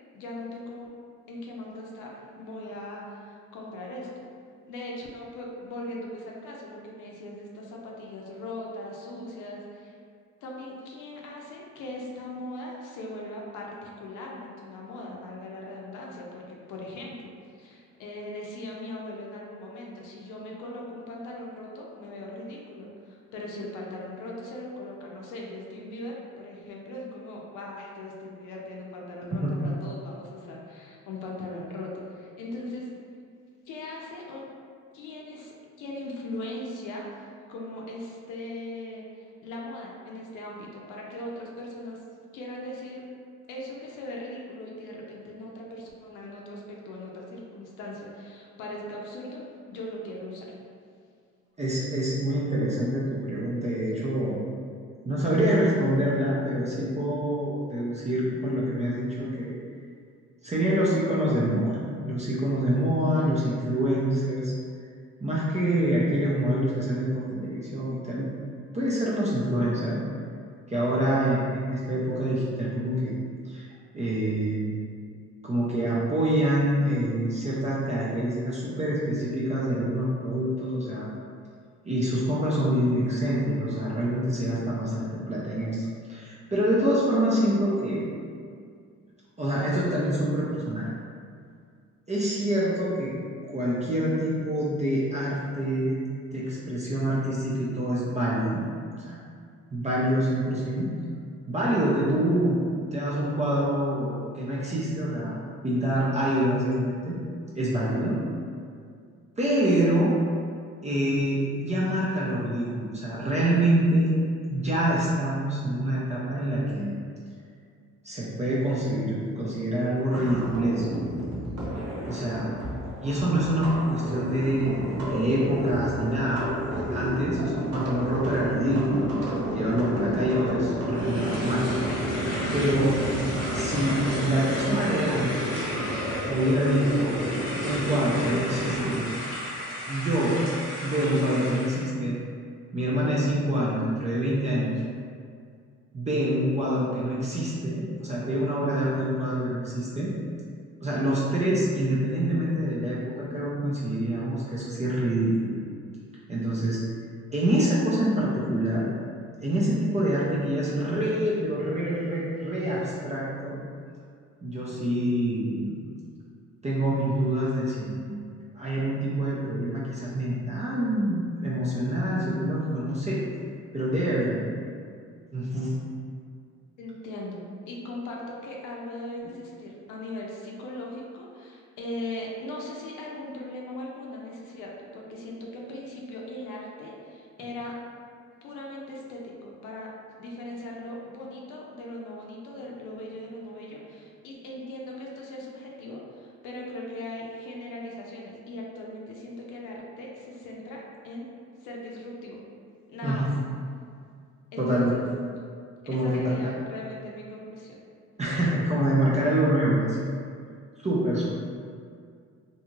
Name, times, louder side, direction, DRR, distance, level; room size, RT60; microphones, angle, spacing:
voice 1, 0.1-0.9 1.3-4.3 4.7-9.9 10.4-17.3 17.6-32.9 33.7-34.5 34.9-42.0 42.3-43.0 43.5-50.5 176.8-187.8 188.4-201.3 201.6-202.4 202.9-203.3 204.5-205.1 205.9-207.8, left 1 dB, 85° left, -2 dB, 0.5 m, -39 dB
voice 2, 51.6-54.4 55.0-59.5 60.4-64.5 65.2-68.3 68.7-70.0 70.7-73.1 73.4-73.7 73.9-74.7 75.4-81.1 81.8-88.0 89.4-90.9 92.1-93.2 93.4-96.0 96.3-98.6 99.0-99.2 99.7-100.9 101.5-107.2 107.5-108.2 109.4-110.2 110.8-114.1 114.5-116.9 118.0-120.9 122.0-122.5 123.0-131.6 132.5-132.9 133.5-135.6 136.3-137.2 137.6-139.1 139.8-140.4 140.8-142.2 142.7-144.8 145.9-150.1 150.8-155.6 156.3-156.8 157.3-158.9 159.4-163.6 164.4-165.8 166.6-168.1 168.5-173.2 173.7-174.6 175.3-175.7 203.0-203.4 204.6-204.9 205.9-206.6 208.2-210.0 210.8-211.3, right 1 dB, 25° right, -7 dB, 0.5 m, -26 dB
sound 1, 120.1-139.0, equal, 55° right, 0.7 m, -31 dB
sound 2, 130.9-141.9, left 1 dB, 30° left, 1.0 m, -35 dB
2.6 x 2.3 x 3.0 m, 2.2 s
cardioid pair, 90°, 30 cm